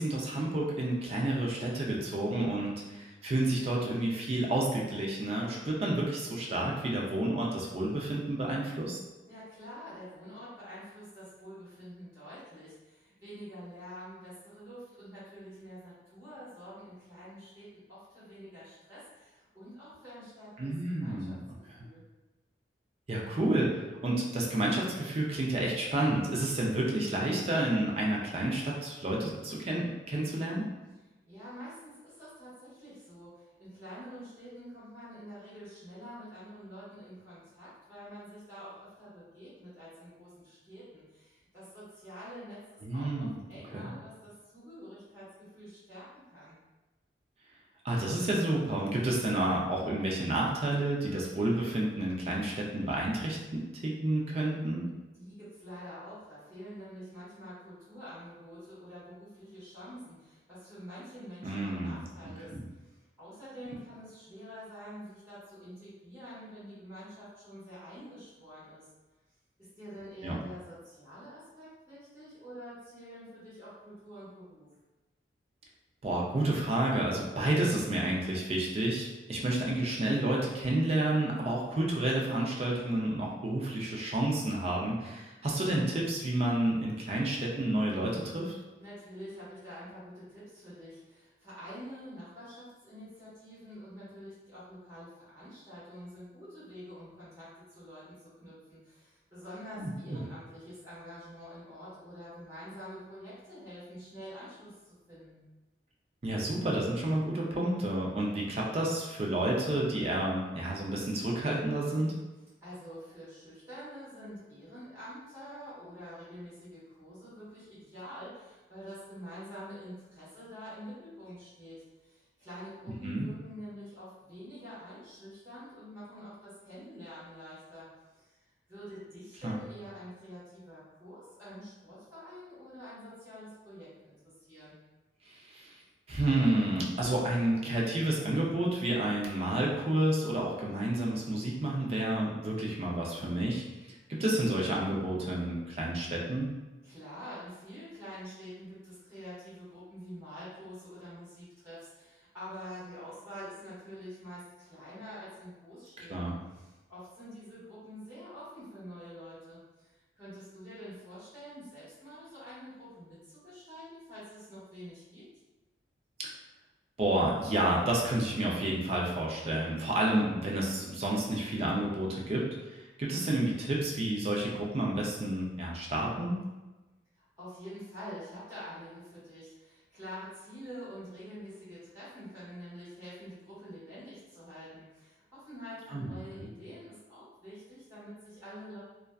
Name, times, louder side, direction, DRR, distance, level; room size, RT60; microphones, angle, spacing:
voice 1, 0.0-9.0 20.6-21.4 23.1-30.7 42.8-43.4 43.7-43.9 47.8-54.9 61.4-62.0 62.5-62.6 70.2-70.4 76.0-88.6 99.8-100.2 106.2-112.1 123.0-123.3 129.4-129.6 135.5-135.7 136.1-143.6 144.1-146.5 156.0-156.4 166.2-166.3 167.0-176.4 185.9-186.5, right 1 dB, 35° right, -2 dB, 0.4 m, -30 dB
voice 2, 9.3-22.0 31.2-42.6 42.9-46.6 55.2-68.8 69.6-74.7 88.8-105.4 112.6-121.8 122.0-127.9 128.1-128.4 128.7-134.1 134.5-134.8 146.8-165.2 177.2-188.8, equal, 15° right, -11 dB, 1.1 m, -47 dB
2.5 x 2.2 x 2.3 m, 1.1 s
head